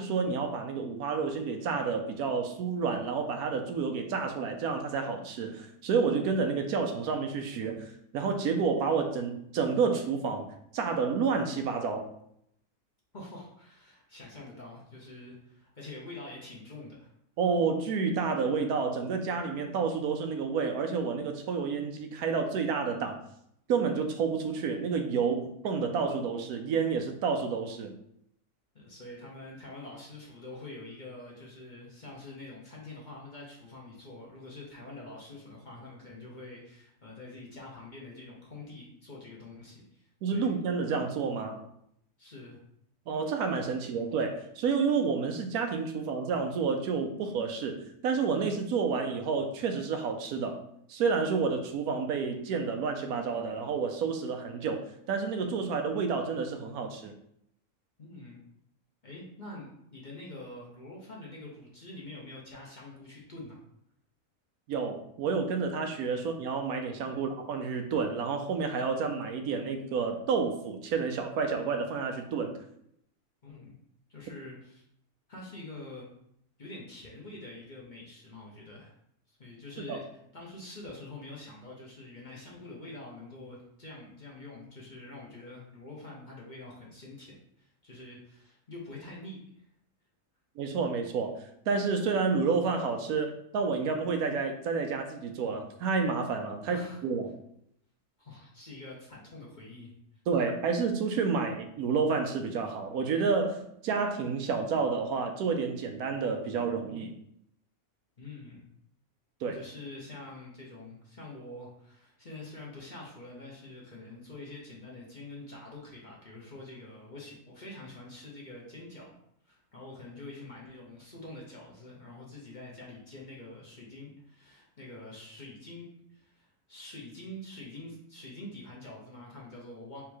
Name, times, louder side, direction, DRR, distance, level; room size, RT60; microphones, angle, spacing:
voice 1, 0.0-7.8 8.1-10.5 10.7-12.1 17.4-23.2 23.7-27.9 40.2-41.6 43.1-50.6 50.9-57.1 64.7-72.6 79.9-80.0 90.6-97.3 100.3-107.1 109.4-109.6, right 5 dB, 80° right, 5 dB, 1.1 m, -30 dB
voice 2, 13.1-17.1 28.7-40.0 40.3-40.5 42.2-42.6 58.0-58.4 59.0-63.6 66.1-66.2 67.1-67.2 73.4-73.7 74.1-74.8 75.3-76.1 76.6-78.9 79.4-80.1 80.3-89.6 96.7-97.0 98.2-99.9 108.2-108.6 109.4-119.1 119.4-130.0, left 2 dB, 35° left, -4 dB, 0.9 m, -46 dB
3.5 x 2.9 x 4.6 m, 0.74 s
omnidirectional pair, 1.6 m